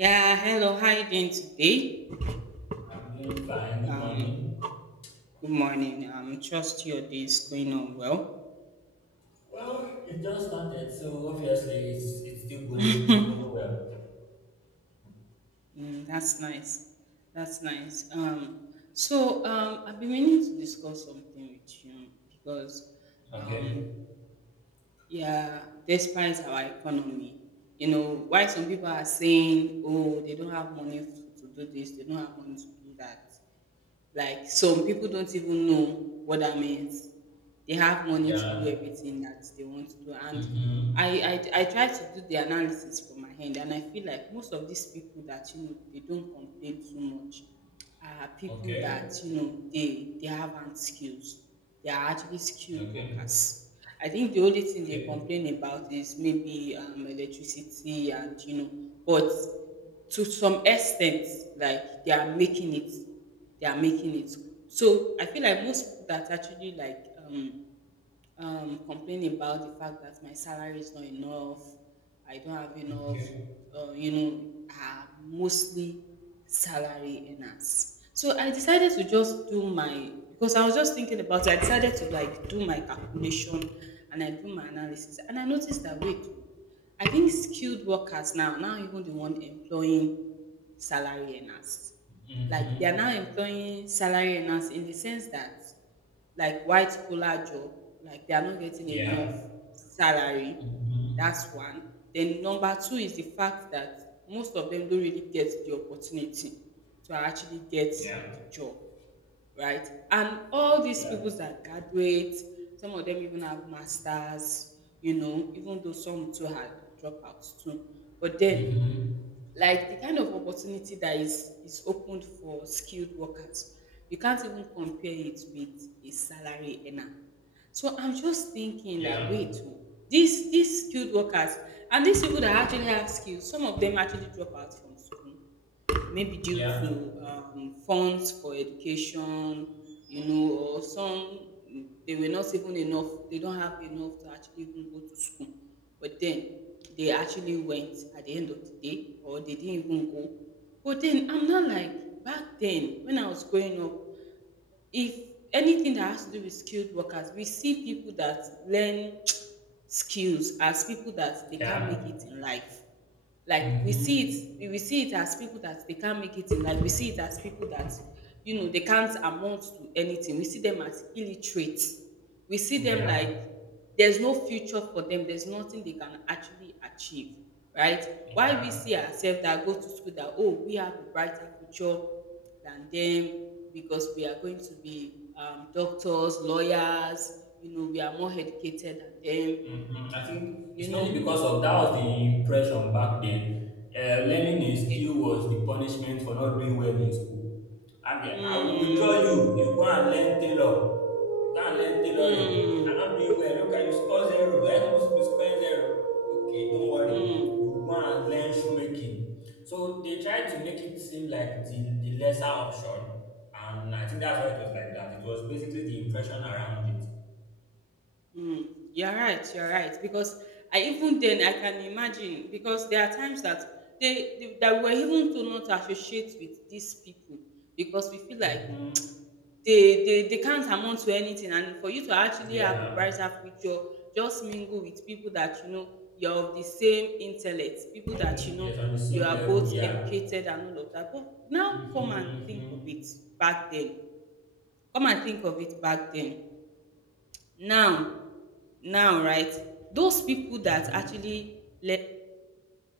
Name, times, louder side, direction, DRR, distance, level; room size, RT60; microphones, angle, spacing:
voice 1, 0.0-1.9 2.2-2.4 3.2-3.5 3.9-4.3 4.6-4.7 5.4-8.2 12.8-13.5 15.8-16.8 17.3-18.5 19.0-22.1 22.5-22.8 23.3-23.8 25.1-27.3 27.8-31.0 31.4-32.6 32.8-33.2 34.1-36.0 36.3-36.9 37.7-40.4 41.0-42.7 43.1-44.8 45.3-47.2 48.0-51.3 51.8-53.0 53.3-53.5 53.8-58.7 59.1-59.3 60.1-61.2 61.6-62.8 63.6-64.2 64.7-65.8 66.1-67.5 68.4-71.6 72.3-73.2 73.7-76.0 76.5-77.8 78.2-80.1 80.4-83.7 84.1-85.0 85.3-86.2 87.0-90.1 90.8-91.8 92.5-95.5 96.4-97.7 98.0-99.3 100.0-100.6 101.2-101.8 102.1-103.9 104.3-105.8 106.1-106.5 107.1-108.1 108.5-108.7 109.6-109.8 110.1-112.3 112.8-114.6 115.0-116.7 117.0-117.3 117.7-117.8 118.2-118.6 119.6-123.6 124.2-125.7 126.0-127.1 127.8-129.7 130.1-131.5 131.9-135.0 135.2-135.3 135.9-139.7 140.1-145.0 146.0-146.4 147.0-147.9 148.1-148.6 148.8-149.0 149.2-150.3 150.8-151.9 152.2-153.9 154.9-155.1 155.5-158.4 158.6-159.4 159.9-161.3 161.7-162.0 162.3-162.6 163.5-164.3 164.6-165.8 166.0-168.0 168.5-171.9 172.5-173.3 174.0-176.7 177.0-177.2 177.7-178.0 178.4-179.8 180.0-181.5 181.7-182.0 182.6-183.3 183.7-184.6 184.8-185.1 185.4-187.3 187.6-189.6 190.8-191.1 194.9-195.0 198.4-199.4 202.2-203.0 203.3-203.4 207.1-207.5 218.3-218.7 218.9-220.3 220.7-223.6 224.0-226.9 227.3-227.4 227.9-228.6 229.7-233.3 233.6-233.8 234.2-235.9 236.2-237.7 238.1-238.7 239.1-242.6 242.8-243.0 243.4-243.9 244.9-246.3 247.6-248.1 248.8-249.5 249.9-251.4 251.8-252.0, right 3 dB, 30° right, 8 dB, 0.6 m, -29 dB
voice 2, 2.9-4.6 9.5-14.0 23.3-23.7 38.2-38.6 40.3-40.9 48.4-49.1 52.7-53.2 54.9-55.1 72.9-73.3 92.3-92.8 98.9-99.3 100.6-101.2 108.0-108.2 110.9-111.1 113.9-114.0 118.5-119.1 129.0-129.3 136.5-136.9 161.5-162.1 163.6-164.1 172.8-173.1 178.5-178.7 189.6-193.6 193.9-197.4 198.0-200.9 201.4-202.6 202.8-206.0 206.3-207.3 207.6-209.2 209.7-213.1 213.5-217.0 228.4-229.0 232.4-232.9 238.1-240.0 241.7-242.8 250.6-251.0, left 1 dB, 25° left, 1 dB, 2.4 m, -30 dB
sound 1, 198.6-208.8, right 5 dB, 90° right, 0.5 m, -27 dB
19.5 x 10.0 x 2.3 m, 1.4 s
head